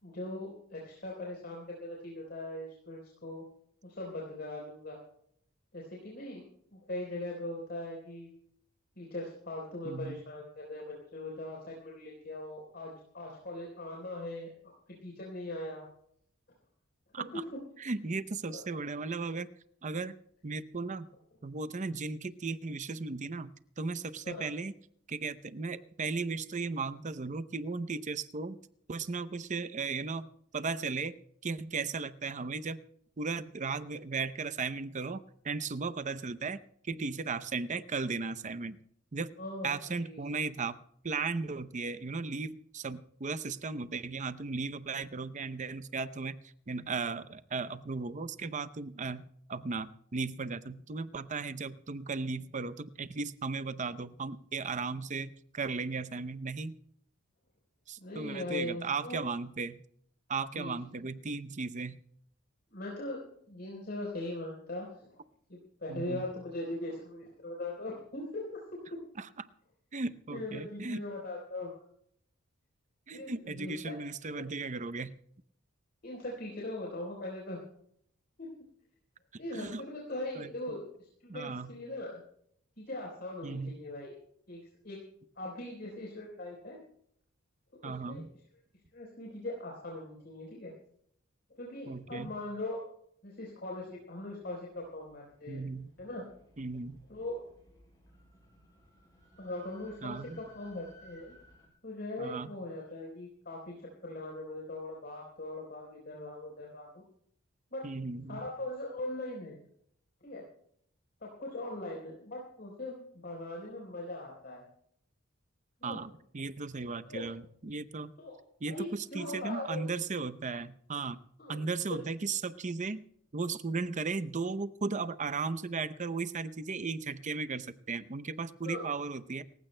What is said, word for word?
जो एक्स्ट्रा परेशान करने वाला चीज होता है स्टूडेंट्स को, वो सब बंद करा दूंगा। जैसे कि नहीं, कई जगह पे होता है कि टीचर्स फालतू में हम्म। परेशान कर रहे हैं बच्चों को, जब असाइनमेंट लेके आओ, आज आज कॉलेज आना है, फिर टीचर नहीं आया। ये तो सबसे बड़ा है। मतलब अगर अगर मेरे को ना, वो होता है ना जिनकी तीन विशेष मिलती है ना, तो मैं सबसे हाँ, पहले क्या कहते हैं, मैं पहली विश तो ये मांगता जरूर कि वो उन टीचर्स को कुछ ना कुछ यू नो पता चले कि कैसा लगता है हमें जब पूरा रात बैठ कर असाइनमेंट करो एंड सुबह पता चलता है कि टीचर एब्सेंट है, कल देना असाइनमेंट। जब हाँ एब्सेंट होना ही था, प्लान्ड होती है यू नो लीव, सब पूरा सिस्टम होता है कि हाँ तुम लीव अप्लाई करोगे एंड देन उसके बाद तुम्हें अप्रूव होगा, उसके बाद तुम अ, अपना लीव पर जाते हो। तो तुम्हें पता है जब तुम कल लीव पर हो तो एटलीस्ट हमें बता दो, हम ये आराम से कर लेंगे असाइनमेंट। नहीं, तो नहीं मैं तो ये भाई, कहता, आप क्या तो मांगते, आप क्या मांगते कोई तीन चीजें? मैं तो जिनसे बस यही मांगता कि पहली बात तो मुझे एजुकेशन मिनिस्टर बना दो। ये ओके। मैं पीछे में बताता हूँ। ये एजुकेशन दूसरा, मिनिस्टर बन के क्या करोगे? इन सब टीचरों को बताऊंगा पहले तो। ये सबसे पहले तो भाई देखो, स्टूडेंट्स के हाँ। लिए ना चीजें आसान होनी हम्म। चाहिए भाई। एक एक अभी जैसे स्टूडेंट लाइफ है, तो हाँ हाँ। उसमें स्टूडेंट्स के लिए चीजें आसान होनी चाहिए, ठीक है। क्योंकि ओके। अब मान लो, जैसे स्कॉलरशिप, हम लोग स्कॉलरशिप का फॉर्म भरते हैं, हम्म। है ना। हम्म। तो हाँ, तो हम लोग स्कॉलरशिप का हाँ फॉर्म भरते हैं, तो जो है वो हाँ। हो जाता है कि काफी चक्कर लगाने पड़ते हैं, दौड़ भाग दौड़ भाग, इधर भागो उधर भागो। बट सारा हम्म। प्रोसेस ऑनलाइन है, ठीक है। सब कुछ ऑनलाइन है, बट उसे बनाने में मजा आता है है ना। हाँ, ये तो सही बात कह तो रहे हो। ये तो तो ये तो वही कुछ जो टीचर का ना हमारा, अंदर से होता है। हाँ, हाँ अंदर से होता है जैसे, कि सब चीजें वो स्टूडेंट करे, दो वो खुद अब आराम से बैठकर वही सारी चीजें एक झटके में कर सकते हैं, उनके पास पूरी हाँ पावर होती है।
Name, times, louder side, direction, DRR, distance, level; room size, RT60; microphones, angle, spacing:
voice 1, 0.0-3.4 3.8-5.0 5.7-6.5 6.7-8.3 9.0-14.5 15.0-15.9 17.2-17.4 18.5-18.6 24.2-24.3 39.4-40.3 58.0-59.2 60.5-60.7 62.7-63.2 63.5-65.2 65.5-68.4 68.7-68.8 70.3-71.8 73.1-73.9 74.3-74.5 76.0-77.6 78.4-78.5 79.4-82.2 82.8-84.1 84.5-85.0 85.4-86.8 87.7-88.2 88.9-90.7 91.6-92.8 93.2-95.6 96.0-96.2 97.1-97.4 99.4-101.3 101.8-107.0 107.7-107.8 108.3-109.6 110.2-110.4 111.2-114.6 115.8-116.0 117.1-117.2 118.2-118.3 118.7-119.9 121.4-121.6 128.6-128.8, left 1 dB, 50° left, -2 dB, 4.0 m, -40 dB
voice 2, 9.8-10.2 17.1-17.2 17.8-19.5 19.8-20.1 20.4-21.1 21.4-24.7 25.1-28.6 28.9-30.3 30.5-31.1 31.4-32.8 33.2-35.2 35.4-36.6 36.8-38.8 39.1-39.3 39.6-40.8 41.0-46.3 46.7-56.8 57.9-59.8 60.3-62.0 65.9-66.3 69.2-69.5 69.9-71.0 73.1-75.1 79.5-79.8 80.3-80.8 81.3-81.7 83.4-83.8 87.8-88.3 91.9-92.3 95.5-95.9 96.6-97.0 100.0-100.4 102.2-102.5 107.8-108.4 115.8-118.1 118.6-121.2 121.5-123.0 123.3-129.4, right 4 dB, 35° right, 13 dB, 0.7 m, -36 dB
sound 1, 94.2-101.7, left 1 dB, 20° left, 7.4 m, -61 dB
29.5 x 15.5 x 2.2 m, 0.67 s
head